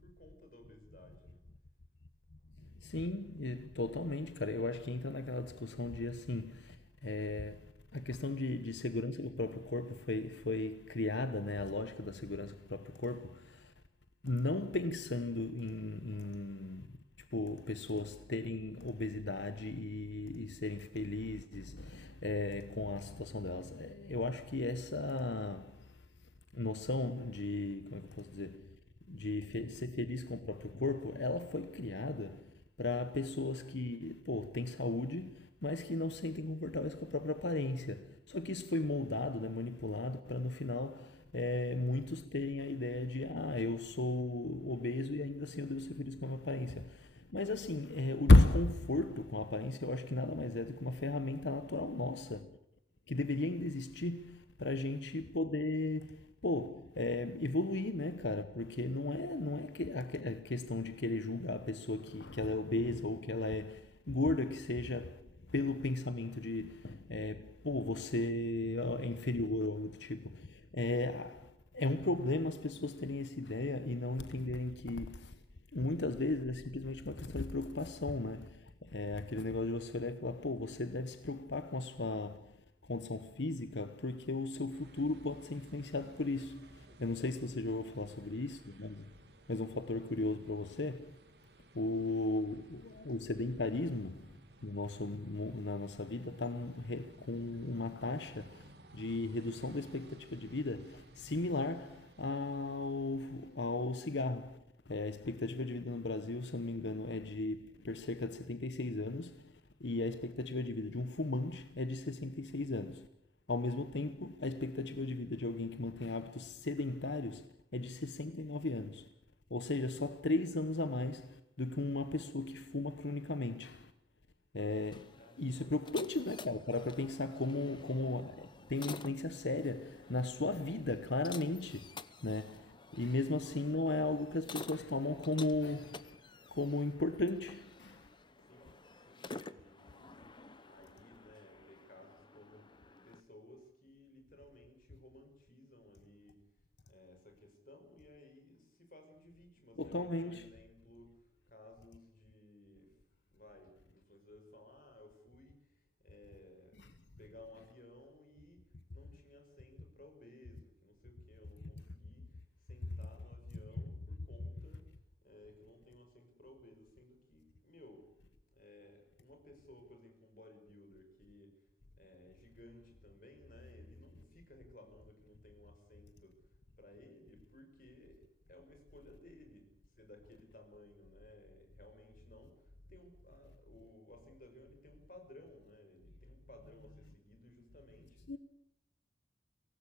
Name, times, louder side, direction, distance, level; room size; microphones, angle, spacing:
voice 1, 0.0-1.4 7.9-8.1 53.2-53.7 75.2-75.3 86.8-87.7 91.4-92.0 92.9-93.2 125.2-125.8 127.3-128.0 138.4-138.8 139.1-140.4 140.7-142.7 143.0-146.4 146.8-153.0 153.3-155.7 156.0-156.8 157.2-158.6 158.9-162.4 162.7-164.9 165.2-171.6 172.0-176.4 176.8-179.7 180.0-182.6 182.9-188.3, left 1 dB, 50° left, 5.4 m, -59 dB
voice 2, 2.8-13.7 14.2-17.0 17.3-25.9 26.5-28.7 29.1-52.6 53.1-65.2 65.5-75.4 75.7-82.5 82.9-89.1 89.5-91.1 91.7-104.6 104.9-109.4 109.8-113.1 113.5-117.5 117.7-119.1 119.5-123.9 124.5-131.9 132.2-136.2 136.5-138.1 149.8-150.5 156.8-156.9 188.3-188.4, left 2 dB, 85° left, 1.0 m, -36 dB
sound 1, 84.7-103.9, right 1 dB, 70° right, 2.1 m, -59 dB
sound 2, 124.7-143.2, left 4 dB, 25° left, 0.8 m, -52 dB
23.5 x 18.0 x 8.5 m
head